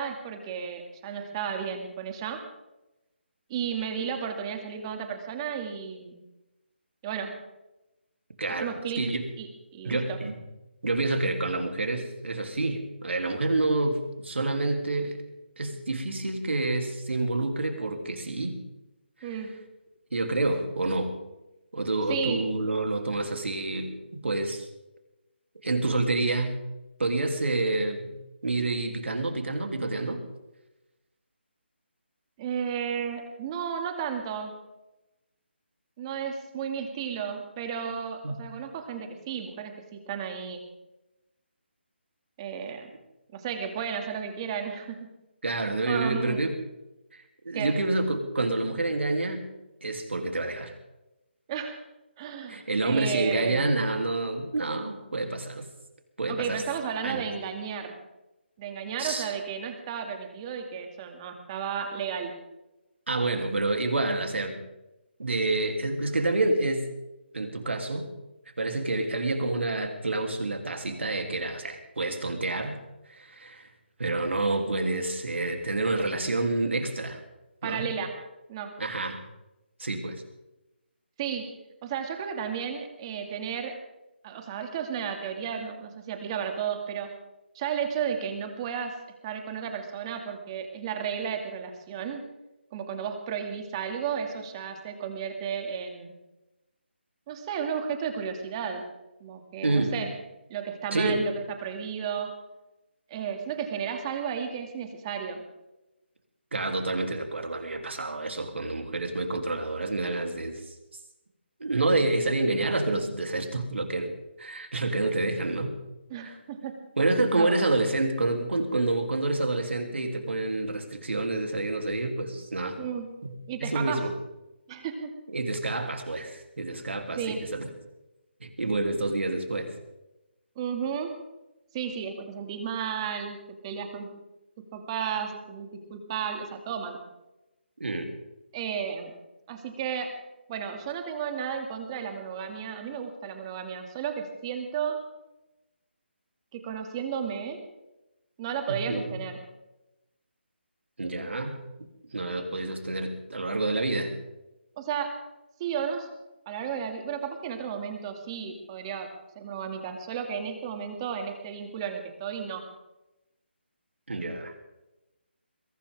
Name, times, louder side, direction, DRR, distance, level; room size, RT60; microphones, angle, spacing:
voice 1, 0.0-2.4 3.5-6.2 7.0-7.4 8.6-9.0 9.4-10.2 19.2-19.6 22.1-22.4 32.4-34.6 36.0-40.6 42.4-42.9 43.3-45.1 45.9-46.5 47.5-47.8 51.5-51.8 52.2-53.7 56.3-58.0 58.6-62.4 77.6-78.1 78.5-78.8 81.2-81.6 81.8-83.8 84.2-87.1 87.5-89.0 89.2-92.2 92.7-96.1 97.3-98.9 99.2-100.1 100.5-102.4 103.1-105.5 116.1-116.9 117.3-117.6 122.8-123.1 123.5-124.1 124.7-125.1 127.2-127.5 130.6-131.2 131.7-134.1 134.6-137.0 138.5-139.1 139.5-140.2 140.5-145.0 146.5-147.6 148.4-149.4 154.8-155.2 155.6-156.1 156.5-162.7, right 7 dB, 25° right, 4 dB, 2.6 m, -33 dB
voice 2, 8.4-9.2 9.8-10.4 10.8-15.2 15.6-18.6 20.1-21.2 21.7-23.9 24.2-24.7 25.6-26.6 27.0-28.1 28.4-30.2 38.2-38.4 45.4-46.6 47.1-49.5 49.8-50.7 52.5-55.7 56.2-56.6 57.0-57.3 59.0-59.3 63.1-64.6 65.2-66.9 67.3-68.1 68.6-72.8 73.1-73.7 74.0-77.2 77.6-77.9 78.8-79.2 79.8-80.2 99.6-100.0 100.9-101.3 106.5-110.7 111.6-114.1 114.4-115.7 116.2-116.3 117.0-122.8 123.2-123.3 123.6-124.1 125.3-127.7 128.4-129.7 137.8-138.1 148.7-149.1 151.0-154.1 164.1-164.6, right 2 dB, 80° right, 4 dB, 3.3 m, -28 dB
22.5 x 17.0 x 3.7 m, 0.97 s
figure-of-eight pair, 155°, 6 cm